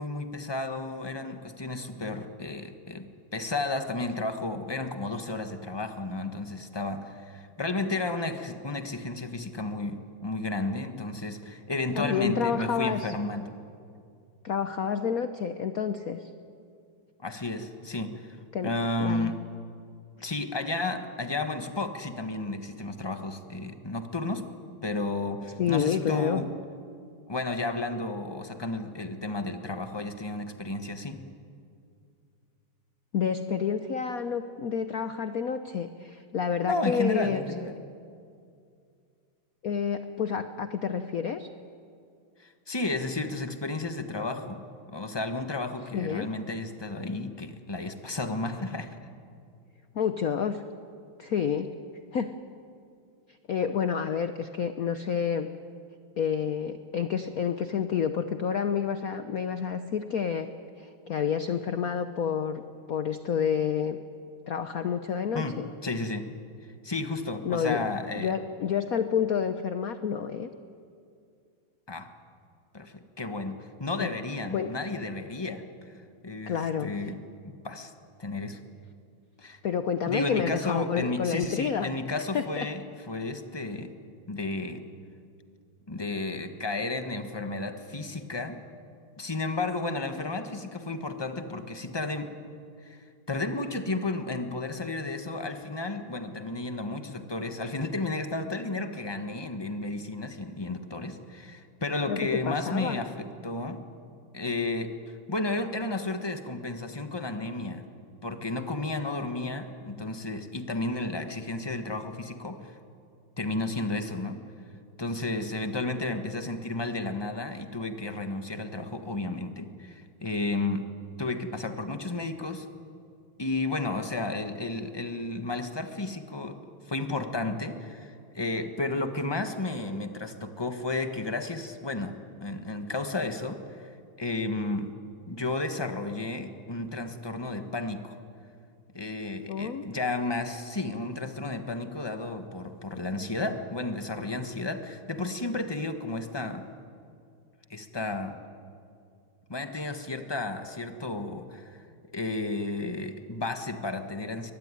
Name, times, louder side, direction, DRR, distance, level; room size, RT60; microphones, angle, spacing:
voice 1, 0.0-3.1 3.3-13.5 17.2-18.4 18.6-19.4 20.2-24.5 24.8-26.5 27.3-31.2 36.6-37.7 42.4-44.6 44.9-49.0 65.3-66.3 66.8-68.3 71.9-72.1 72.7-75.9 76.2-77.2 77.6-77.9 78.2-78.6 79.4-79.6 80.1-82.8 83.1-83.9 84.3-84.8 85.9-88.6 89.2-92.3 92.8-103.8 104.3-107.9 108.2-112.8 113.4-114.4 115.0-120.9 121.2-122.7 123.4-126.6 126.8-134.9 135.3-138.2 138.9-146.7 147.7-148.4 149.5-151.8 152.1-154.5, left 2 dB, 15° left, 7 dB, 1.1 m, -32 dB
voice 2, 11.9-13.1 14.4-16.3 18.5-18.7 19.0-19.3 25.6-26.4 33.1-37.4 39.6-41.5 45.9-46.3 49.9-50.6 51.2-51.7 52.1-52.3 53.5-55.5 56.2-60.5 60.8-62.6 62.9-64.0 64.5-65.6 67.5-67.8 68.2-70.5 74.0-74.1 74.5-74.7 76.5-76.9 79.6-81.9 82.3-82.7 102.1-103.0 139.5-139.9, left 7 dB, 55° left, 9 dB, 1.0 m, -29 dB
22.5 x 21.0 x 9.8 m, 2.4 s
omnidirectional pair, 2.3 m